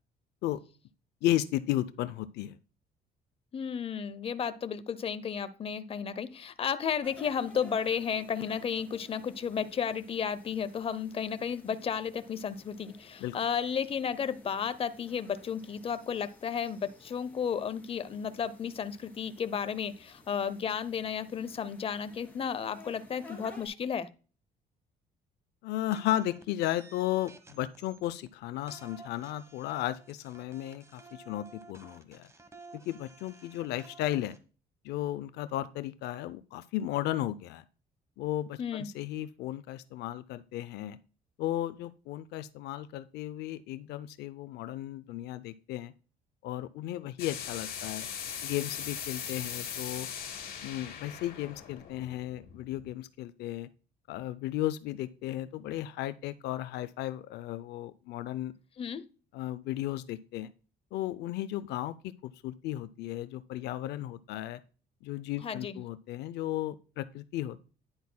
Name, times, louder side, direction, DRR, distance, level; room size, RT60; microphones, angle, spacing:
voice 1, 1.2-2.6 13.2-13.4 25.6-32.3 32.7-34.3 34.8-37.6 38.2-41.0 41.4-45.9 46.4-48.1 48.4-50.1 50.6-53.7 54.1-58.5 59.3-60.5 60.9-62.0 62.2-64.6 65.0-67.6, left 14 dB, 80° left, 14 dB, 0.5 m, -34 dB
voice 2, 3.5-24.1 38.6-38.9 58.8-59.0 65.4-65.8, left 7 dB, 35° left, 12 dB, 0.7 m, -33 dB
sound 1, 7.0-23.7, left 2 dB, 10° left, 3.0 m, -55 dB
sound 2, 25.9-28.3 28.7-34.4, right 3 dB, 15° right, 1.1 m, -54 dB
sound 3, 47.2-52.9, left 8 dB, 60° left, 2.9 m, -40 dB
10.5 x 8.0 x 2.2 m, 0.35 s
cardioid pair, 110°, 17 cm